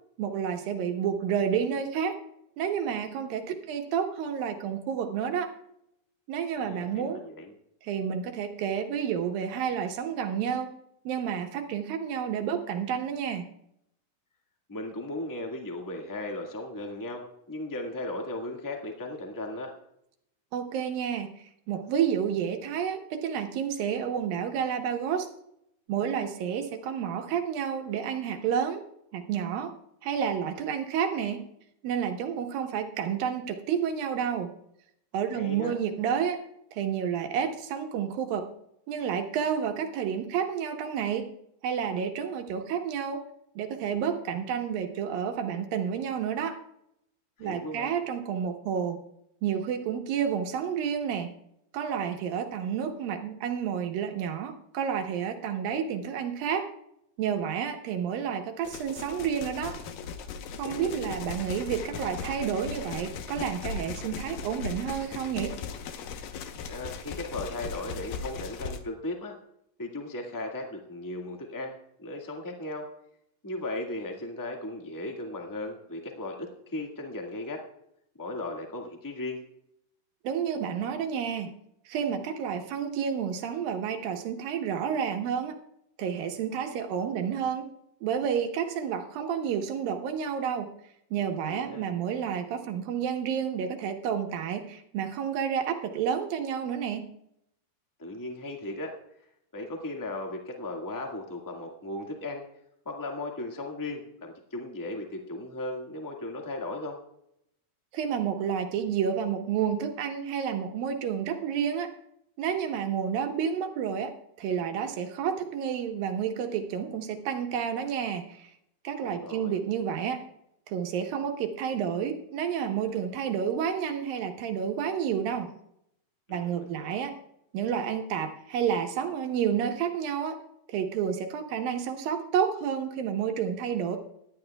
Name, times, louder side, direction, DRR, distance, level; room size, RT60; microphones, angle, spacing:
voice 1, 0.2-2.2 2.6-5.5 6.3-7.2 7.8-10.7 11.0-13.4 20.5-21.3 21.7-25.3 25.9-28.8 29.1-29.7 30.0-31.4 31.8-34.5 35.1-36.4 36.7-38.5 38.9-41.3 41.6-43.2 43.6-46.6 47.4-49.0 49.4-51.3 51.7-56.7 57.2-59.8 60.6-65.5 80.2-81.5 81.9-85.6 86.0-87.7 88.0-90.7 91.1-97.0 107.9-111.9 112.4-114.1 114.4-118.5 118.8-120.2 120.7-125.5 126.3-127.1 127.5-130.4 130.7-134.0, right 8 dB, 80° right, 5 dB, 3.0 m, -30 dB
voice 2, 6.6-7.5 14.7-19.7 35.3-35.8 47.4-47.9 60.6-61.1 66.7-69.4 69.8-72.9 73.4-77.6 78.2-79.4 91.4-91.9 98.0-98.9 99.5-102.4 102.8-107.0 119.0-119.5 126.3-126.9, left 2 dB, 25° left, 1 dB, 0.4 m, -36 dB
sound 1, 58.6-68.8, left 6 dB, 75° left, 2.6 m, -38 dB
18.5 x 12.0 x 2.3 m, 0.76 s
omnidirectional pair, 4.1 m